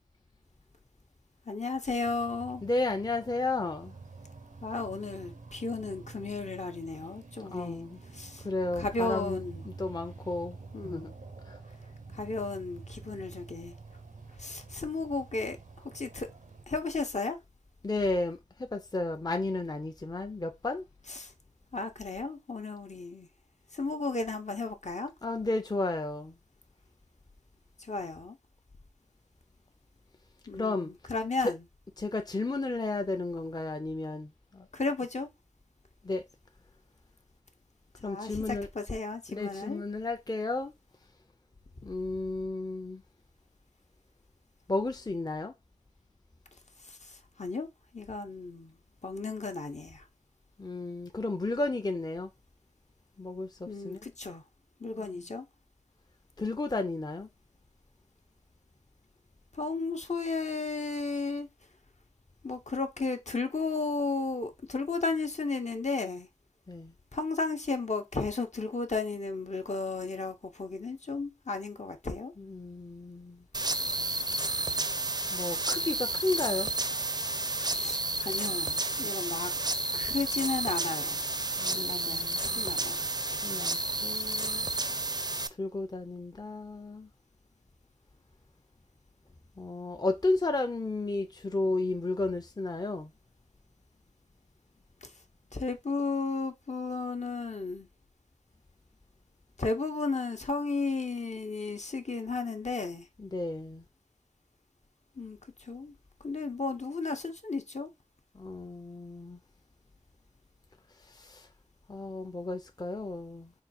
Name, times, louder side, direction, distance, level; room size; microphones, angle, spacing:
voice 1, 1.5-2.6 4.6-7.8 8.1-8.4 8.8-9.6 10.7-11.1 12.1-13.7 14.4-15.6 15.8-16.3 16.7-17.4 21.2-21.3 21.7-23.3 23.7-25.1 27.9-28.3 30.5-31.6 34.7-35.3 38.0-38.3 38.7-39.8 46.9-47.1 47.4-47.7 47.9-48.8 49.0-50.0 53.7-54.4 54.8-55.4 59.5-61.5 62.4-66.3 67.1-72.3 77.7-79.5 79.9-81.2 81.7-83.1 95.5-97.9 99.6-103.1 105.2-105.4 105.7-105.9 106.2-107.9, left 3 dB, 65° left, 0.8 m, -34 dB
sound 1, 2.0-16.6, right 3 dB, 85° right, 0.6 m, -48 dB
voice 2, 2.6-3.9 7.4-8.0 8.4-9.4 9.6-10.6 10.8-11.1 11.5-11.6 17.8-20.9 25.2-26.4 30.5-30.9 31.4-31.5 32.0-34.7 36.0-36.2 38.0-38.7 39.3-40.7 41.8-43.0 44.7-45.5 50.6-52.3 53.2-54.1 55.0-55.2 56.4-57.3 66.7-66.9 72.4-73.4 75.3-76.7 81.6-82.7 83.4-84.7 85.6-87.1 89.6-93.1 103.2-103.9 108.3-109.4 111.0-111.5 111.9-113.5, left 2 dB, 30° left, 0.5 m, -33 dB
sound 2, 73.5-85.5, right 2 dB, 30° right, 0.4 m, -31 dB
3.7 x 2.3 x 4.1 m
wide cardioid pair, 45°, 13 cm